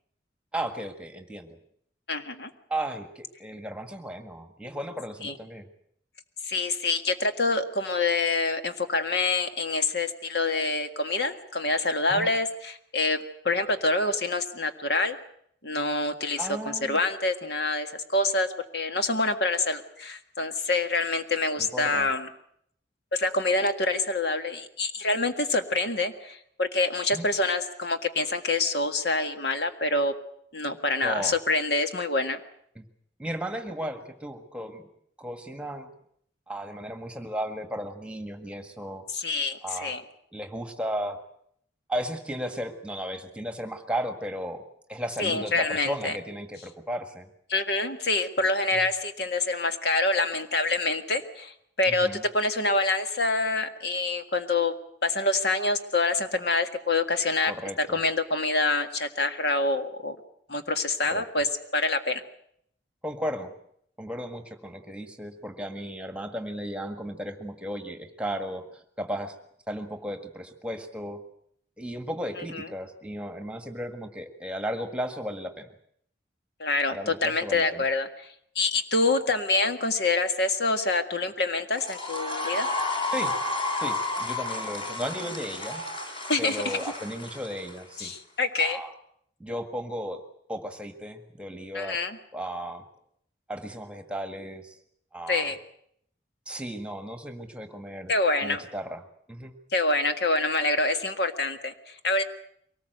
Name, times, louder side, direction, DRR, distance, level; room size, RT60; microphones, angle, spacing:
voice 1, 0.5-1.6 2.7-5.7 12.1-12.3 16.4-17.0 21.6-22.1 27.1-27.3 31.0-31.3 32.7-32.8 33.2-34.9 35.2-35.9 36.5-39.0 39.6-39.9 40.3-41.2 41.9-44.6 44.9-47.3 48.7-48.8 51.8-52.2 57.4-58.0 61.1-61.2 63.0-63.5 64.0-69.4 69.7-71.2 71.8-75.7 76.9-77.8 83.1-83.4 83.8-85.8 86.4-88.1 88.6-88.9 89.4-90.2 90.5-92.0 92.3-92.8 93.5-94.8 95.1-95.5 96.5-98.1 98.4-99.6, equal, 5° right, 7 dB, 1.7 m, -35 dB
voice 2, 2.1-2.5 5.2-5.3 6.4-13.2 13.5-15.2 15.6-18.5 18.7-22.3 23.1-30.1 30.5-32.4 39.1-40.0 45.2-46.2 47.5-52.1 52.3-54.7 55.0-57.5 57.8-60.2 60.5-62.2 72.5-72.7 76.6-78.3 78.6-82.7 86.3-86.9 88.0-88.8 91.7-92.2 95.3-95.6 98.1-98.6 99.7-102.2, left 2 dB, 60° left, 7 dB, 1.8 m, -26 dB
sound 1, 81.7-88.1, left 2 dB, 30° left, 3.6 m, -32 dB
23.5 x 19.0 x 7.9 m, 0.69 s
head